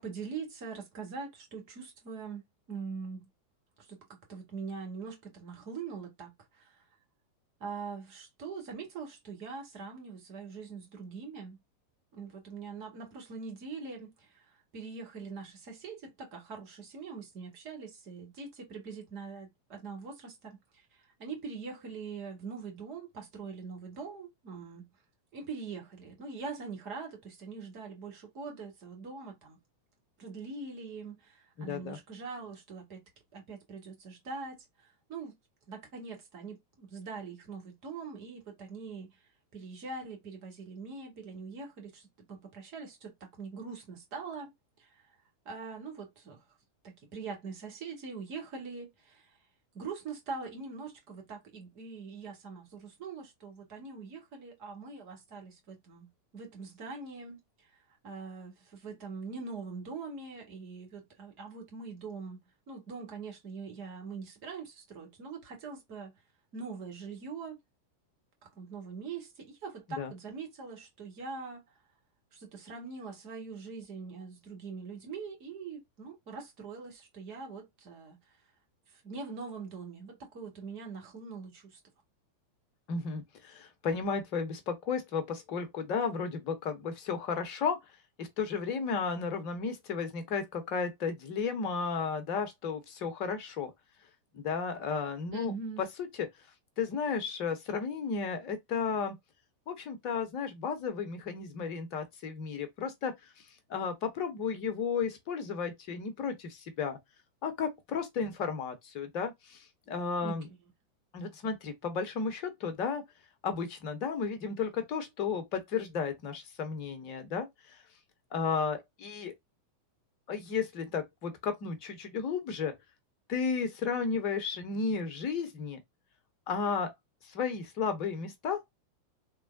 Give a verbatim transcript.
поделиться, рассказать, что чувствую. М, Что-то как-то вот меня немножко это нахлынуло так. А, Что заметила, что я сравниваю свою жизнь с другими. М, Вот у меня на, на прошлой неделе переехали наши соседи, такая хорошая семья, мы с ними общались, э, дети приблизительно одного возраста. Они переехали в новый дом, построили новый дом м, и переехали. Ну, я за них рада, то есть они ждали больше года этого дома, там, продлили им. Она Да-да. немножко жаловалась, что опять-таки опять придется ждать. Ну, наконец-то они сдали их новый дом, и вот они переезжали, перевозили мебель, они уехали, что-то мы попрощались, что-то так мне грустно стало. А, ну вот э, такие приятные соседи уехали, грустно стало, и немножечко вот так, и, и я сама взгрустнула, что вот они уехали, а мы остались в этом, в этом здании, э, в этом не новом доме, и вот, а, а вот мы дом, ну, дом, конечно, я, я- мы не собираемся строить, но вот хотелось бы новое жилье в каком-то новом месте. И я вот так Да. вот заметила, что я что-то сравнила свою жизнь э, с другими людьми и, ну, расстроилась, что я вот э, в- не в новом доме. Вот такое вот у меня нахлынуло чувство. Мгм. Понимаю твое беспокойство, поскольку, да, вроде бы как бы все хорошо, и в то же время на ровном месте возникает какая-то дилемма, да, что все хорошо. Да, а, ну, по Мгм. сути, ты знаешь, э, сравнение- это, в общем-то, знаешь, базовый механизм ориентации в мире. Просто, а, попробуй его использовать не против себя, а как просто информацию, да. А Окей. вот смотри, по большому счету, да, обычно, да, мы видим только то, что подтверждает наши сомнения, да. А, и если так вот копнуть чуть-чуть глубже, ты сравниваешь не жизни, а свои слабые места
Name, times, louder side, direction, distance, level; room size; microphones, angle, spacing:
voice 1, 0.0-2.4 2.7-3.3 3.9-6.8 7.6-11.6 12.1-14.5 14.7-20.8 21.2-24.9 25.3-29.6 30.2-33.0 33.3-35.4 35.7-39.2 39.5-44.5 44.8-44.9 45.4-46.4 46.8-49.3 49.7-57.7 58.0-62.4 62.7-66.1 66.5-67.6 68.4-71.6 72.3-78.2 79.0-81.8 95.3-95.8 110.2-110.4, right 4 dB, 45° right, 1.3 m, -43 dB
voice 2, 31.6-32.0 70.0-70.1 82.9-87.8 88.2-93.7 94.3-95.5 96.2-96.3 96.8-99.1 99.7-103.2 103.7-107.0 107.4-110.5 111.1-113.0 113.4-117.5 118.3-119.3 120.3-122.7 123.3-125.8 126.5-126.9 127.2-128.6, left 5 dB, 40° left, 0.8 m, -33 dB
3.2 x 2.2 x 2.6 m
figure-of-eight pair, 90°, 0 cm